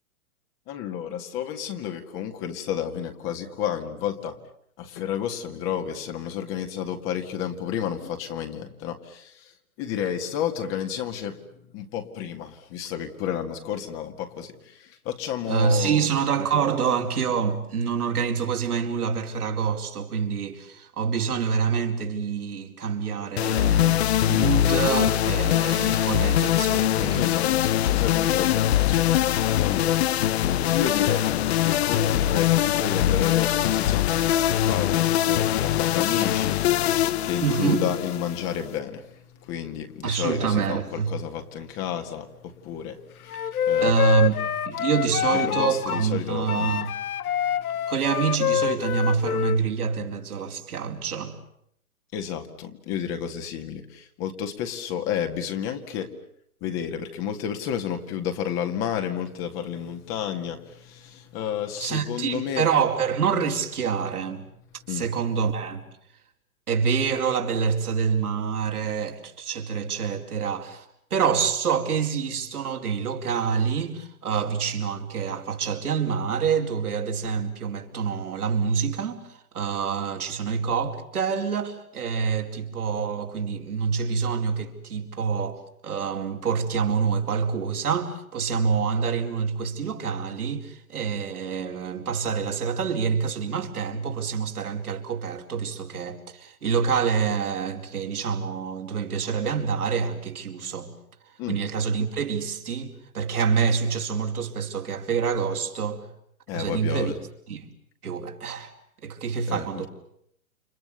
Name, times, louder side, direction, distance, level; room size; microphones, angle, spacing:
voice 1, 0.7-4.4 4.8-9.5 9.8-11.4 11.7-16.1 27.1-30.0 30.7-31.4 31.7-44.2 45.3-46.8 47.3-47.4 47.7-47.8 52.1-56.2 56.6-62.7 64.9-65.1 101.4-101.6 106.5-107.2 109.5-109.7, left 9 dB, 30° left, 2.2 m, -31 dB
voice 2, 15.5-27.3 37.4-37.9 40.0-41.2 43.8-44.3 44.6-46.9 47.9-51.4 61.8-64.4 64.9-65.9 66.7-70.8 71.1-79.2 79.5-100.9 101.5-106.0 106.5-107.1 107.5-107.7 108.0-108.7 109.0-109.9, right 6 dB, 85° right, 4.5 m, -26 dB
background bit, 23.4-38.8, left 12 dB, 45° left, 1.1 m, -22 dB
Wind instrument woodwind instrument, 43.3-46.1 46.5-49.6, left 10 dB, 80° left, 1.1 m, -26 dB
30.0 x 26.5 x 6.9 m
hypercardioid pair, 150°, 44 cm